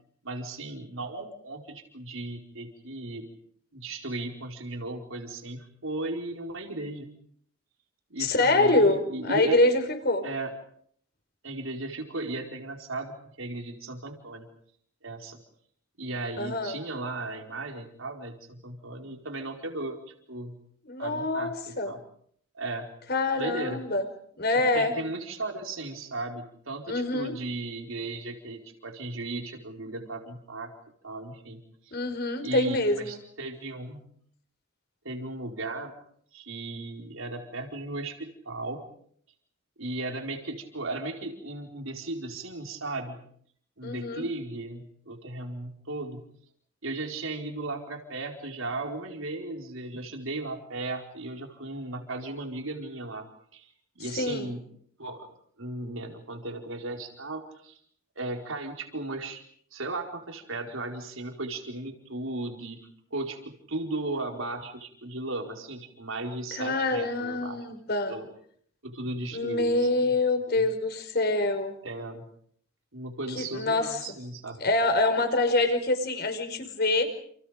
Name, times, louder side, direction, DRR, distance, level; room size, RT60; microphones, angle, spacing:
voice 1, 0.2-3.3 3.7-7.1 8.1-9.6 10.2-10.5 11.4-14.5 15.0-15.4 16.0-20.0 20.3-20.6 21.0-22.0 22.5-22.9 23.4-23.8 24.5-30.7 31.0-32.0 32.4-34.0 35.0-35.9 36.3-38.8 39.8-43.2 43.8-46.3 46.8-53.3 53.5-53.7 53.9-54.6 55.0-55.3 55.6-57.8 58.1-59.4 59.7-62.8 63.1-67.6 68.1-68.2 68.8-70.1 71.8-72.3 72.9-74.6, right 2 dB, 85° right, 3 dB, 4.8 m, -36 dB
voice 2, 8.2-10.2 16.4-16.7 20.8-21.9 23.1-24.0 24.4-24.9 26.9-27.3 31.9-33.2 43.8-44.3 54.1-54.5 66.5-68.2 69.3-71.7 73.3-73.9 74.6-77.1, left 2 dB, 50° left, 8 dB, 4.9 m, -25 dB
29.5 x 29.5 x 5.2 m, 0.65 s
head